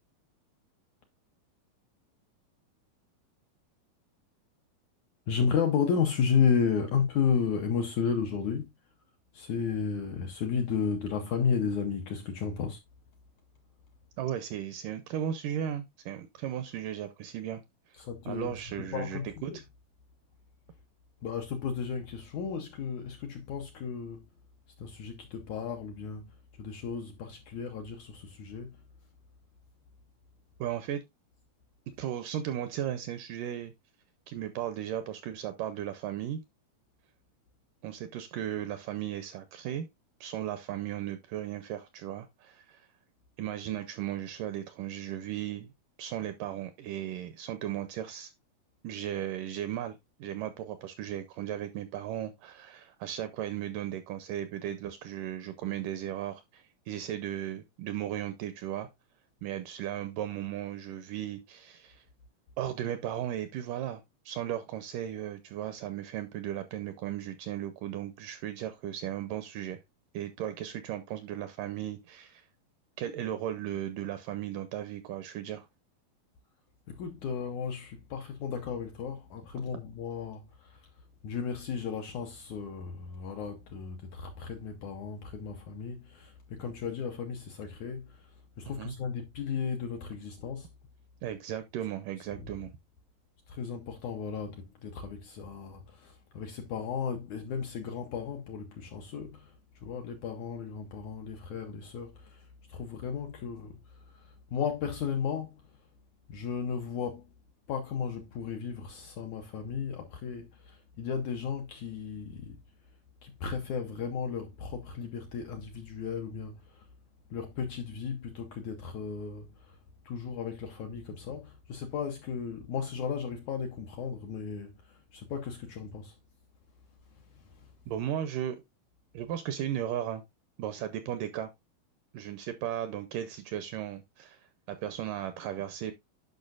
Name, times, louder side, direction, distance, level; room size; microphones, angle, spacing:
voice 1, 5.3-8.7 9.3-12.8 18.0-19.6 21.2-24.3 24.8-28.8 76.9-80.9 81.2-90.7 92.3-92.5 93.5-105.7 106.3-107.3 107.7-112.6 113.2-116.9 117.3-119.8 120.0-126.2 127.3-127.7, left 6 dB, 75° left, 1.8 m, -34 dB
voice 2, 14.2-17.6 17.9-18.0 18.3-19.5 30.6-31.0 32.0-33.7 34.3-36.4 37.8-39.9 40.2-42.9 43.4-45.7 46.0-48.3 48.8-58.9 59.4-62.0 62.6-69.8 70.1-72.5 73.0-75.7 88.7-88.9 91.2-92.7 127.9-128.6 129.1-130.2 130.6-131.5 132.1-134.4 134.7-135.9, right 11 dB, 80° right, 2.0 m, -36 dB
10.5 x 5.5 x 2.4 m
omnidirectional pair, 4.3 m